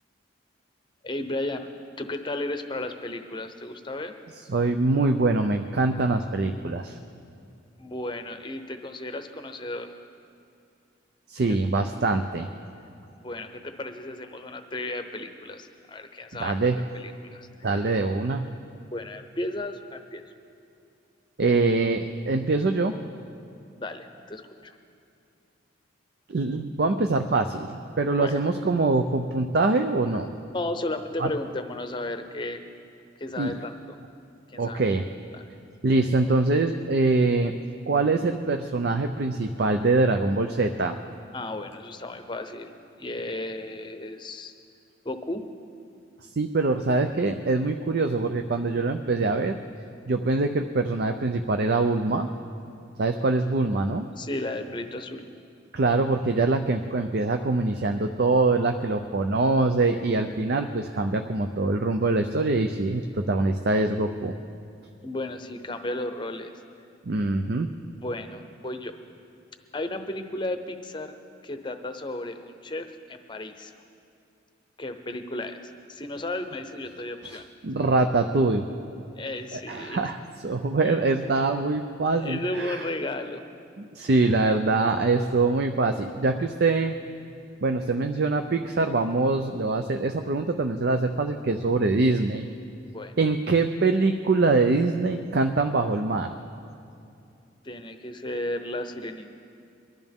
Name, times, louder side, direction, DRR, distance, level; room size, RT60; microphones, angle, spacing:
voice 1, 1.0-1.7 2.0-4.1 7.8-9.9 13.2-16.5 16.9-17.8 18.8-20.2 23.8-24.7 28.2-28.4 30.5-32.6 33.2-34.0 34.5-34.8 35.3-35.4 41.3-42.7 43.0-44.5 45.0-45.4 54.2-55.2 65.0-66.5 68.0-68.9 69.7-71.2 71.4-73.7 74.8-75.6 75.9-77.4 79.1-80.1 80.8-81.0 82.2-83.4 92.9-93.1 97.6-99.3, left 2 dB, 25° left, 7 dB, 0.8 m, -34 dB
voice 2, 4.5-7.0 11.3-12.5 16.4-16.8 17.6-18.5 21.4-22.9 26.3-30.3 31.2-31.3 33.4-33.6 34.6-35.0 35.8-37.5 37.9-41.0 46.4-49.5 50.1-52.3 53.0-54.0 55.7-64.4 67.1-67.7 77.2-78.7 79.5-80.2 80.4-82.9 83.8-86.9 87.6-92.5 93.2-96.3, right 3 dB, 55° right, 6 dB, 0.5 m, -24 dB
23.0 x 12.5 x 3.6 m, 2.6 s
head